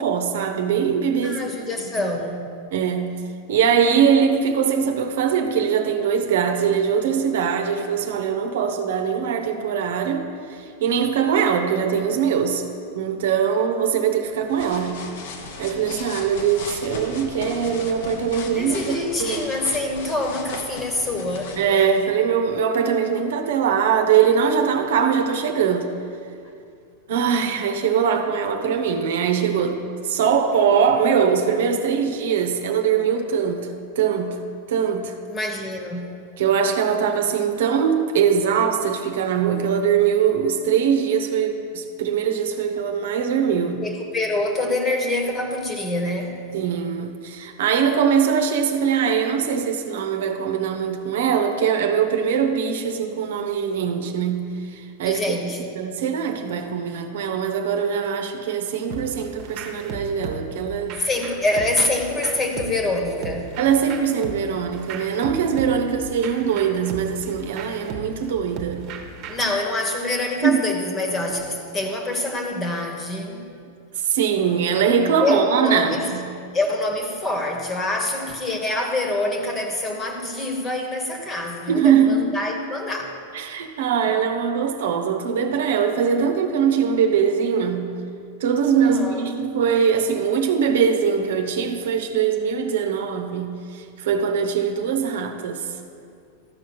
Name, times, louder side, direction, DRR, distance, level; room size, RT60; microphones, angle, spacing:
voice 1, 0.0-1.5 1.8-2.1 2.7-12.7 12.9-15.0 15.6-19.5 21.6-25.9 27.1-29.8 30.0-33.7 34.0-34.4 34.7-35.1 36.4-43.8 46.5-55.2 55.8-61.1 63.6-68.9 70.4-70.6 74.1-76.3 81.7-82.4 83.3-87.9 88.4-95.6, right 7 dB, 75° right, 7 dB, 0.9 m, -22 dB
voice 2, 1.2-2.4 18.5-21.6 35.3-36.1 43.7-46.4 55.0-55.7 61.0-63.6 69.3-73.5 75.2-76.1 76.5-83.2 88.8-89.3, left 2 dB, 20° left, 3 dB, 1.3 m, -25 dB
sound 1, 14.3-22.0, left 4 dB, 70° left, 1.1 m, -37 dB
sound 2, 58.9-69.6, right 4 dB, 45° right, 1.1 m, -37 dB
13.5 x 5.0 x 6.1 m, 2.4 s
supercardioid pair, 135°, 0 cm